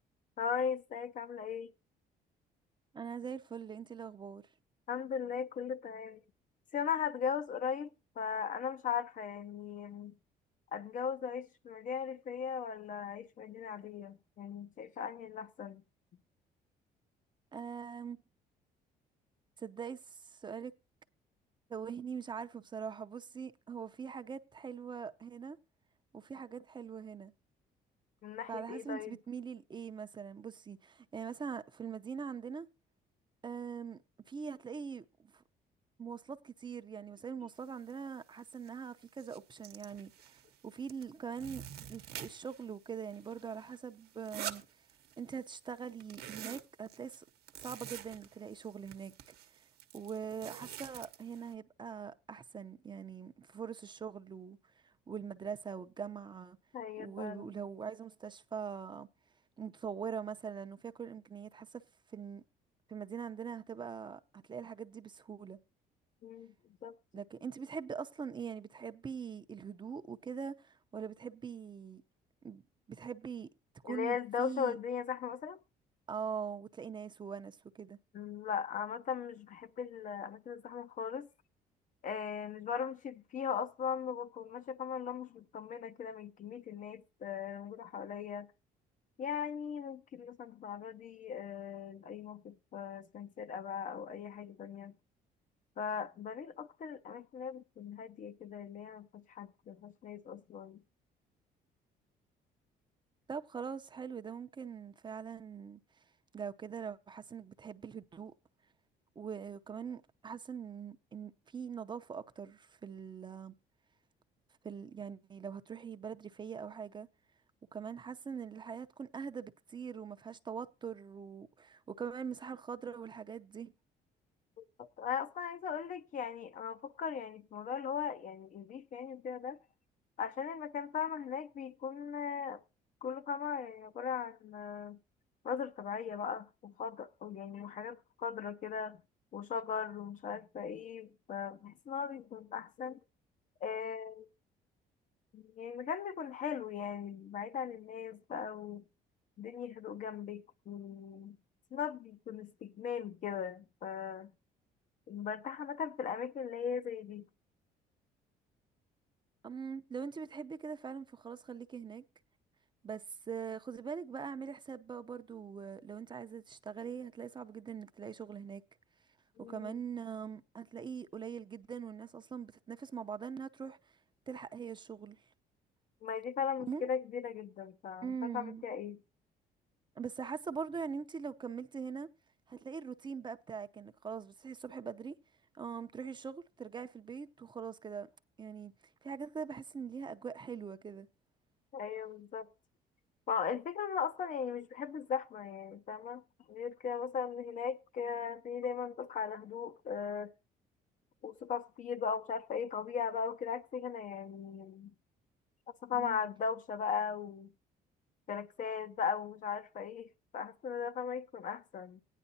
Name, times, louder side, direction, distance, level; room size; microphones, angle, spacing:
voice 1, 0.4-1.7 4.9-6.2 6.7-10.1 10.7-15.8 28.2-29.2 56.7-57.5 66.2-66.5 66.8-67.0 73.8-75.6 78.1-81.3 82.0-88.5 89.2-94.9 95.8-100.8 124.6-129.6 130.2-132.6 133.0-135.0 135.4-139.0 139.3-143.0 143.6-144.3 145.3-148.8 149.4-151.4 151.7-154.3 155.1-157.3 169.4-169.8 176.0-179.0 191.7-192.5 193.3-196.2 196.5-200.3 201.2-204.9 205.8-207.5 208.3-212.0, left 7 dB, 50° left, 0.7 m, -38 dB
voice 2, 2.9-4.4 17.5-18.2 19.6-20.7 21.7-25.6 26.1-27.3 28.5-32.7 33.4-34.0 34.3-35.4 36.0-41.6 41.9-44.6 45.2-47.3 47.6-49.1 49.9-54.6 54.8-56.6 57.0-59.1 59.6-61.8 62.1-62.4 62.9-65.6 67.1-72.0 72.4-72.6 72.9-73.5 73.8-74.7 76.1-78.0 103.3-105.8 106.3-108.3 109.2-113.5 114.6-117.1 117.7-123.7 159.4-162.0 162.8-168.6 169.4-173.8 174.3-175.2 176.7-176.9 178.0-178.6 180.0-182.1 182.5-185.1 185.5-188.1 188.4-188.7 189.0-191.1 205.9-206.2, right 6 dB, 25° right, 0.6 m, -42 dB
sound 1, 37.9-38.0 38.4-38.7 39.0-40.6 40.9-42.7 43.0-45.4 45.7-51.5, right 11 dB, 70° right, 0.9 m, -47 dB
16.0 x 10.0 x 2.7 m
cardioid pair, 110°, 17 cm